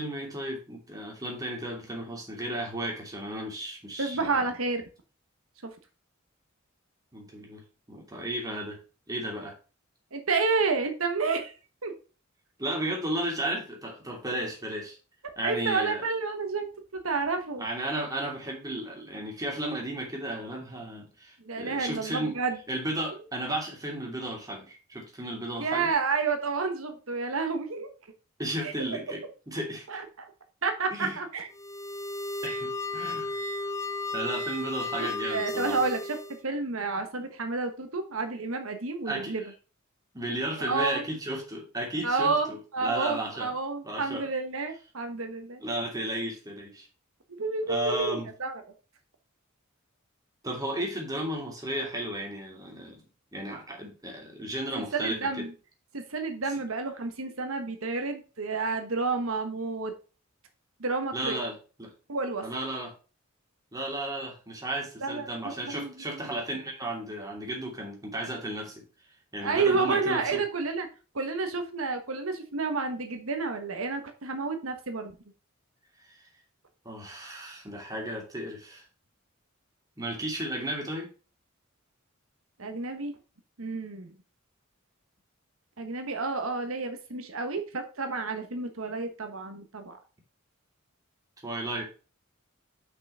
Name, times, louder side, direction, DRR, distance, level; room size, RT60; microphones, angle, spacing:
voice 1, 0.0-4.5 7.1-7.6 7.9-8.8 9.1-9.6 12.6-15.0 15.4-16.0 17.6-22.4 22.7-25.9 28.4-30.0 30.9-31.2 32.4-33.4 34.1-35.8 39.1-39.5 40.1-43.5 43.8-44.3 45.6-46.9 47.7-48.3 50.4-53.0 53.3-55.5 61.1-61.9 62.4-62.9 63.7-68.8 69.3-70.4 76.0-76.2 76.8-78.8 80.0-81.1 91.4-91.8, right 1 dB, 20° right, -1 dB, 2.8 m, -34 dB
voice 2, 4.0-4.8 5.6-5.7 10.1-11.5 11.8-11.9 15.4-16.7 16.9-17.6 21.4-22.6 25.6-27.9 28.6-28.7 29.9-30.3 30.6-31.5 35.0-36.2 36.4-39.4 40.6-41.1 42.0-42.5 42.7-45.6 47.4-48.5 54.8-55.5 55.9-59.9 60.8-61.4 62.1-62.4 65.0-65.3 65.6-66.3 69.4-70.9 71.1-75.1 82.6-83.1 83.6-84.1 85.8-90.0, right 4 dB, 85° right, 6 dB, 1.3 m, -30 dB
sound 1, 31.5-36.4, left 2 dB, 15° left, 0.6 m, -34 dB
6.1 x 6.0 x 5.5 m, 0.34 s
head